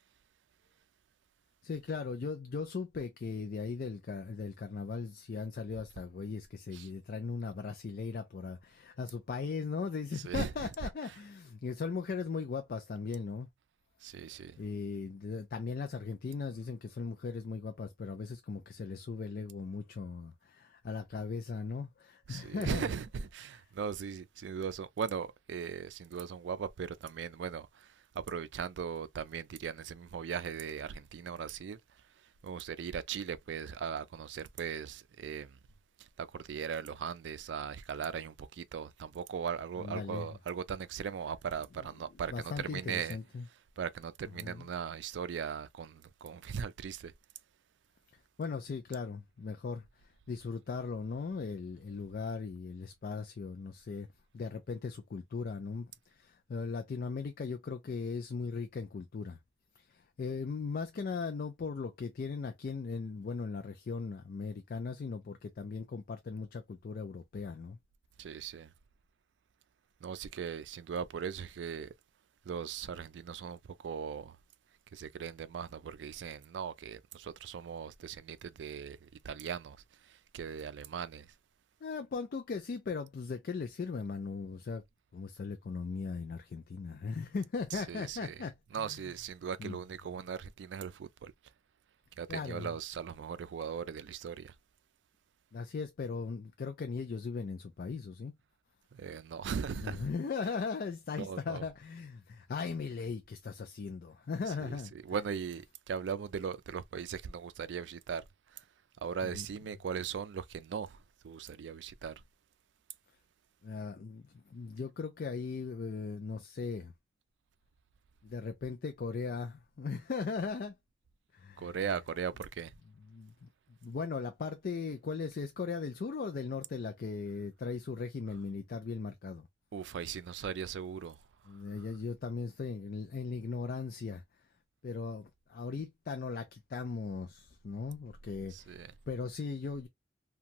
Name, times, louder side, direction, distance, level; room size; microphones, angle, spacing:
voice 1, 1.6-13.5 14.3-22.9 23.5-23.6 39.8-40.3 42.3-43.4 44.4-44.7 48.4-54.1 54.3-59.4 59.8-67.8 81.8-84.8 85.1-89.1 89.6-89.8 92.3-92.7 95.5-98.3 99.8-104.9 109.2-109.5 113.6-116.9 118.2-120.8 121.3-121.8 123.1-123.5 123.8-129.5 131.5-134.2 134.8-139.9, left 4 dB, 55° left, 0.4 m, -38 dB
voice 2, 10.1-10.5 14.0-14.6 22.3-31.8 32.4-35.6 36.0-43.2 43.8-47.1 68.2-68.7 70.0-71.9 72.5-74.4 74.9-79.8 80.0-81.3 87.7-88.4 88.7-91.3 92.2-94.5 98.9-100.1 101.2-101.6 105.0-108.2 108.5-108.6 109.0-111.0 111.2-112.1 121.6-122.7 129.7-131.2 138.5-138.9, right 7 dB, 90° right, 0.4 m, -39 dB
2.9 x 2.3 x 2.5 m
head